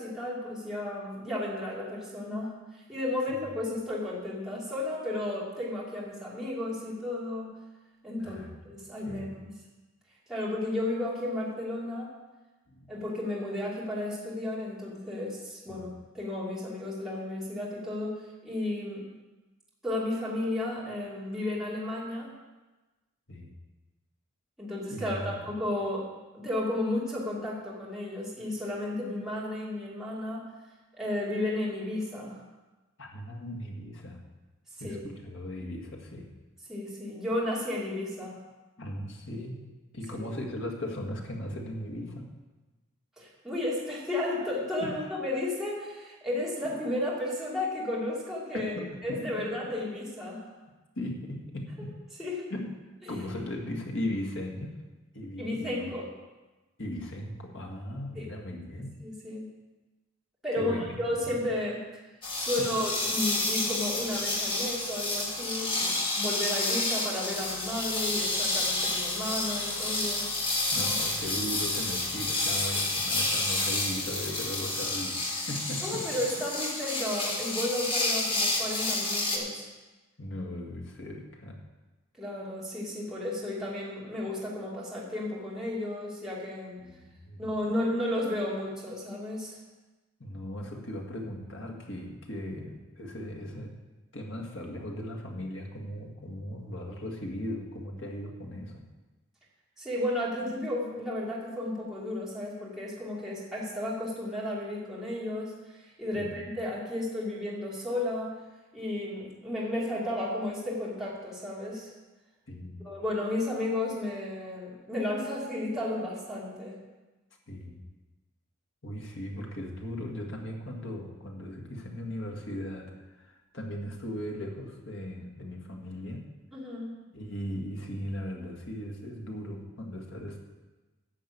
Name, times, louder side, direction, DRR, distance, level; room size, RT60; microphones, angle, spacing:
voice 1, 0.0-7.5 8.0-9.5 10.3-12.1 12.9-19.0 19.8-22.3 24.6-26.1 26.3-30.5 31.0-32.4 34.8-35.0 36.7-38.4 40.1-40.3 43.2-48.7 49.0-50.4 52.2-52.4 53.0-53.1 55.4-56.1 58.1-58.3 59.0-59.5 60.4-61.8 62.4-70.3 75.8-79.7 82.2-86.8 87.4-89.6 99.8-108.4 108.7-111.9 112.8-116.8 126.5-126.9, left 1 dB, ahead, -7 dB, 2.9 m, -33 dB
voice 2, 8.2-8.5 9.0-9.3 12.7-12.9 15.7-15.9 23.3-23.5 24.9-25.4 33.0-34.2 34.8-36.3 38.8-39.6 39.9-42.3 44.8-45.0 48.5-49.2 51.0-52.0 52.5-52.7 53.1-54.8 55.1-55.9 56.8-59.0 60.5-60.8 61.2-61.4 62.6-62.7 70.7-76.0 80.2-81.6 86.8-87.4 90.2-93.7 94.1-98.9 106.1-106.4 112.5-112.8 117.5-117.8 118.8-126.3 127.1-130.4, left 1 dB, 60° left, 1 dB, 1.8 m, -38 dB
sound 1, 62.2-79.4, left 2 dB, 25° left, 1.5 m, -30 dB
10.5 x 6.2 x 8.3 m, 1.2 s
head